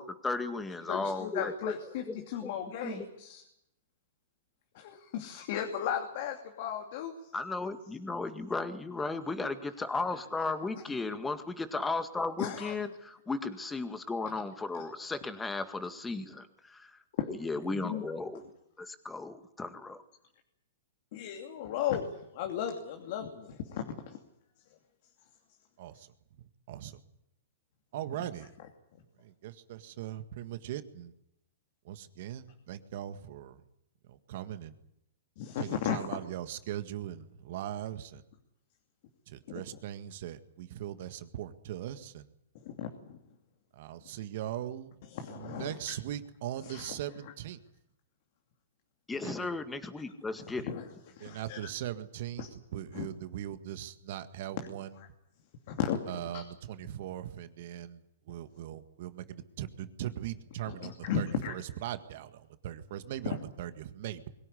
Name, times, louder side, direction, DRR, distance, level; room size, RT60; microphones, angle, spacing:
voice 1, 0.0-1.7 2.1-2.5 2.8-3.1 7.3-17.0 17.3-18.4 18.8-20.0 49.1-50.7, left 3 dB, 10° left, 9 dB, 1.9 m, -35 dB
voice 2, 0.9-3.4 4.7-7.3 12.4-12.8 14.2-14.3 14.7-14.8 17.2-17.3 17.6-18.0 21.1-24.2 35.4-36.2 39.5-39.6 42.6-43.2 45.0-46.0 46.6-46.9 47.2-47.3 50.7-51.7 52.4-52.5 52.9-53.1 55.0-55.1 55.7-56.0 56.3-56.4 60.7-61.5 63.3-63.4, left 9 dB, 50° left, 4 dB, 2.7 m, -36 dB
voice 3, 26.7-27.0 27.9-28.5 29.2-31.1 31.8-33.6 34.1-34.8 35.6-38.2 39.3-42.3 43.7-45.0 45.3-47.6 49.1-49.5 51.2-52.4 52.7-54.9 56.1-58.0 58.3-64.3, right 12 dB, 55° right, 10 dB, 1.8 m, -40 dB
22.5 x 17.0 x 9.9 m, 0.79 s
hypercardioid pair, 145°, 0 cm